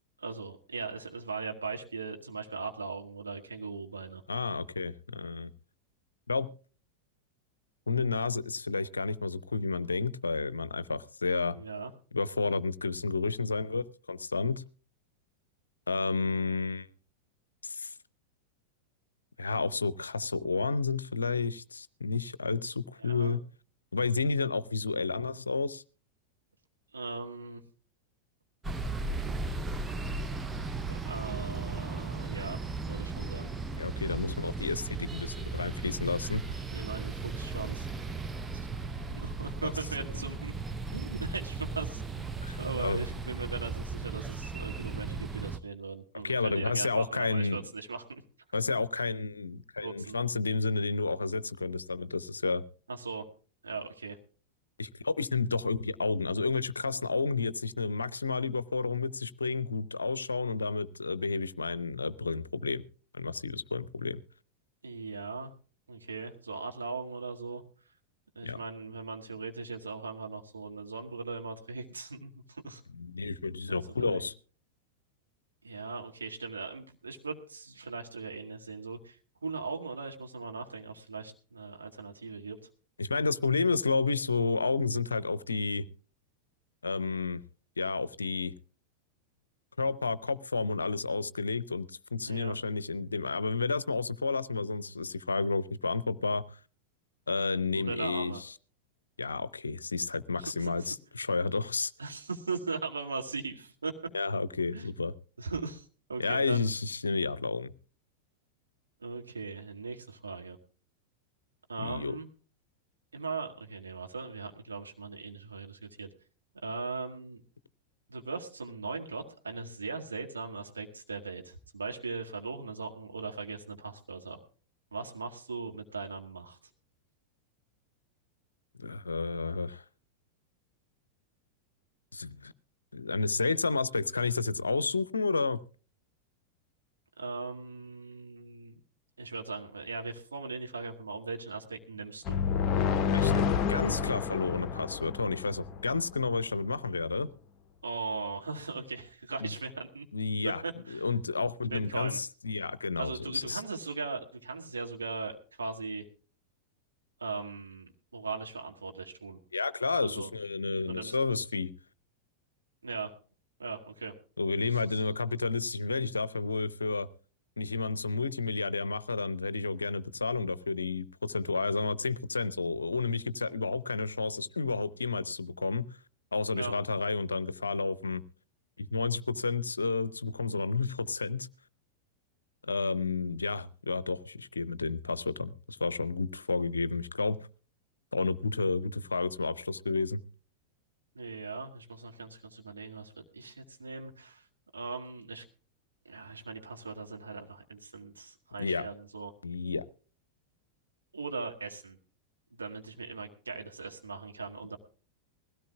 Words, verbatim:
Also, ja, es, es war ja Beispiel zum Beispiel Adleraugen oder Kängurubeine. Ah, okay. Äh, ich glaube, Hundenase ist vielleicht gar nicht mal so cool, wie man denkt, weil man einfach sehr Ja. überfordert mit gewissen Gerüchen sein wird, konstant. Ähm, ja, auch so krasse Ohren sind vielleicht nicht allzu Ja. cool. Wobei sehen die dann auch visuell anders aus? Ähm, ähm, ja, sollte so, ja. Ja, okay, dann muss man auch die Ästhetik ein bisschen mit reinfließen lassen. Du meinst Buttschott. Mir zum Nein, Spaß. Aber Ja. ich bin mir relativ sicher, dass es äh, die Menschen wieder zu denen drin. Also Okay, aber könnt du ihr ja hast ja gerne auch machen, aber ich würde es keinen, nicht machen. du hast ja auch keinen, keinen Nutzen. Schwanz in dem Sinne, den du auch ersetzen könntest damit. Das ist ja, Ach so, ja, okay. ich glaube, ich nehme doch irgendwie Augen. Also irgendwelche krassen Augen, die jetzt nicht eine maximale Überforderung mit sich bringen, gut ausschauen und damit äh, behebe ich mein äh, Brillenproblem, ein massives Brillenproblem. Ja, okay. So Adleraugen oder so. Ich Ja. meine, wenn man theoretisch jetzt auch einfach noch so eine Sonnenbrille immer trägt, Nee, ich meine, die sehen kannst auch du cool vielleicht. aus. Ja, okay, stimmt. Ja, ich würde es vielleicht sogar ähnlich sehen. So coole Augen, oder? Ich muss nochmal nachdenken, ob es vielleicht eine Alternative gibt. Ich meine, das Problem ist, glaube ich, so Augen sind halt auf die, ähm, ja, auf die Körper, Kopfform und alles ausgelegt und funktionieren Ja, wahrscheinlich in dem. Aber wenn wir das mal außen vor lassen, weil sonst ist die Frage, glaube ich, nicht beantwortbar, äh, nehme oder Arme. ich. Ja, okay, siehst halt maximal bescheuert aus. Aber massiv. Ja, okay, super. Ja, Okay, ich, ich, dann. ich nehme die Adleraugen. Okay, nächste Frage. Jo. Ähm, immer, okay, nee, warte, wir hatten, glaube ich, schon mal eine ähnliche Frage diskutiert. Ähm, du wirst zum neuen Gott eines sehr seltsamen Aspekts der Welt, zum Beispiel verlorene Socken oder vergessene Passwörter. Was machst du mit deiner Macht? Äh, eines seltsamen Aspekts. Kann ich das jetzt aussuchen oder? Ähm, ich würde sagen, ja, wir formulieren die Frage einfach mal, um welchen Aspekten nimmst du? Ich nehme ganz klar verlorene Passwörter und ich weiß auch ganz genau, was ich damit machen werde. Oh, okay, reich Mit, werden. ja, und auch mit einem Bitcoin. ganz, ja, genau Also so du, ist du kannst es. es sogar, du kannst es ja sogar quasi ähm, moralisch verantwortlich tun. Ja, klar, es ist eine, Also, eine, du eine nimmst, Service-Fee. ja, ja, okay. So, wir leben halt in einer kapitalistischen Welt. Ich darf ja wohl für, wenn ich jemanden zum Multimilliardär mache, dann hätte ich auch gerne Bezahlung dafür, die prozentual, sagen wir mal zehn Prozent. So, ohne mich gibt es ja überhaupt keine Chance, das überhaupt jemals zu bekommen, außer durch Ja, Raterei und dann Gefahr laufen, nicht neunzig Prozent äh, zu bekommen, sondern null Prozent. Ähm, ja, ja, doch, ich, ich gehe mit den Passwörtern. Das war schon gut vorgegeben. Ich glaube, auch eine gute, gute Frage zum Abschluss gewesen. ja, ich muss noch ganz kurz überlegen, was würde ich jetzt nehmen. Ähm, ich, ja, ich meine, die Passwörter sind halt einfach instant reich Ja, werden, so. ja. Oder Essen, damit ich mir immer geiles Essen machen kann und dann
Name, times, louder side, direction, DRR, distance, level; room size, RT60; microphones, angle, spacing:
voice 1, 0.2-4.2 11.5-11.9 23.0-23.4 26.9-27.6 30.9-33.5 36.7-37.9 38.5-38.7 39.2-40.5 40.9-42.0 42.6-48.2 49.8-50.2 52.9-53.3 53.6-54.2 64.8-65.5 65.9-67.6 68.4-72.8 73.7-74.2 75.6-82.6 92.3-92.6 97.7-98.4 100.4-100.9 102.0-103.9 104.7-104.9 105.4-106.7 109.0-110.6 111.7-112.3 113.1-116.1 116.6-117.4 118.1-124.4 124.9-126.6 137.2-138.8 139.2-142.4 147.8-150.1 150.4-151.1 151.7-152.2 153.0-156.1 157.2-159.4 160.0-160.3 160.9-161.2 162.8-163.1 163.6-164.1 164.6-165.2 176.5-176.8 191.1-194.5 194.7-195.5 196.1-199.3 201.1-202.0 202.5-204.8, right 4 dB, 75° right, 3 dB, 2.0 m, -39 dB
voice 2, 4.3-5.5 6.3-6.5 7.9-11.6 12.1-14.6 15.9-16.9 17.6-17.9 19.4-23.4 23.9-25.8 33.8-36.6 39.6-40.0 42.4-43.0 46.2-47.6 48.5-52.6 54.8-62.8 63.1-64.2 68.4-68.6 72.9-74.3 83.0-85.8 86.8-87.4 87.8-88.5 89.8-96.4 97.3-98.5 99.2-101.9 104.1-105.1 106.2-107.7 111.8-112.2 128.8-129.8 132.1-132.5 132.9-135.6 143.1-147.3 149.4-149.5 150.1-150.6 150.9-153.6 159.5-161.7 164.4-167.1 167.6-175.9 176.3-178.2 178.8-181.5 182.6-187.4 188.1-190.2 198.6-198.9 199.4-199.9, left 4 dB, 75° left, 20 dB, 0.6 m, -31 dB
sound 1, 28.6-45.6, right 3 dB, 15° right, 0.8 m, -36 dB
sound 2, 142.3-146.0, left 7 dB, 35° left, 0.9 m, -29 dB
20.5 x 16.5 x 2.3 m, 0.39 s
figure-of-eight pair, 90°, 0 cm